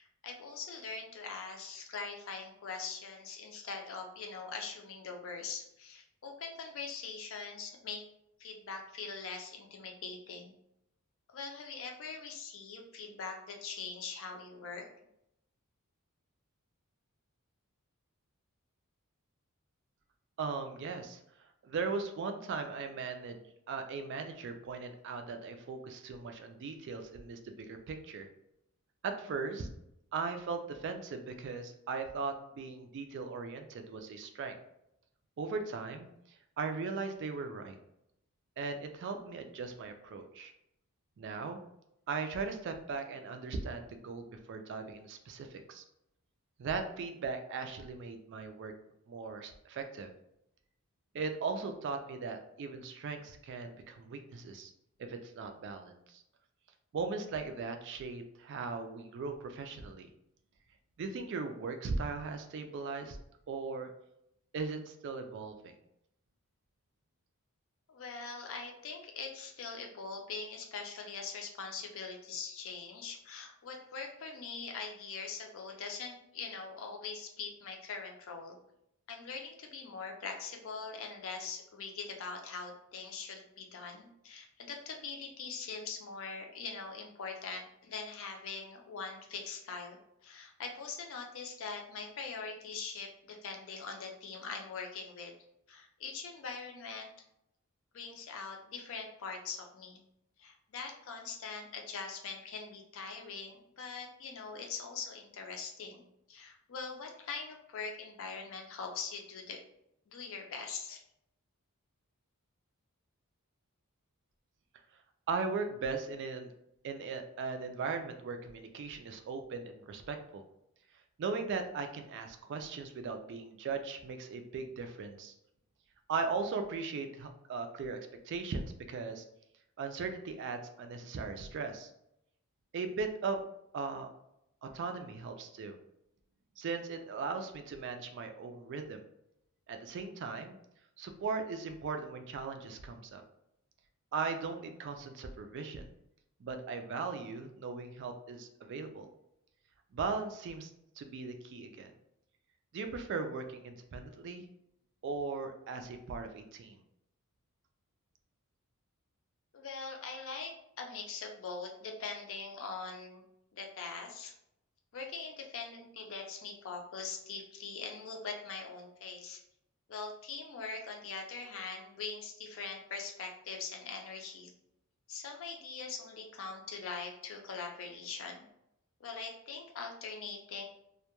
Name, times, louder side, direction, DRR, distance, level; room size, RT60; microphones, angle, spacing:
voice 1, 0.0-8.0 8.4-10.5 11.3-14.9 67.9-78.6 79.1-95.3 95.7-97.1 97.9-100.0 100.4-109.6 110.1-111.0 159.5-160.5 160.8-163.2 163.5-164.3 164.9-169.4 169.9-174.5 175.1-178.4 179.0-180.6, left 5 dB, 60° left, 3 dB, 0.5 m, -42 dB
voice 2, 20.4-21.2 21.6-23.4 23.7-28.3 29.0-29.7 30.1-34.6 35.4-36.1 36.6-37.7 38.6-40.5 41.2-41.6 42.1-45.8 46.6-48.7 49.1-50.1 51.1-54.7 55.1-56.2 56.9-60.1 61.0-63.2 63.5-63.9 64.5-65.7 115.3-116.5 116.8-120.4 121.2-125.3 126.1-128.0 128.3-129.2 129.8-131.9 132.7-133.4 133.7-134.1 134.6-135.8 136.6-139.0 139.7-140.6 141.0-143.2 144.1-145.9 146.4-149.1 149.9-150.7 151.0-151.9 152.7-154.5 155.0-156.8, right 4 dB, 55° right, 6 dB, 0.3 m, -38 dB
2.2 x 2.1 x 2.9 m, 0.79 s
head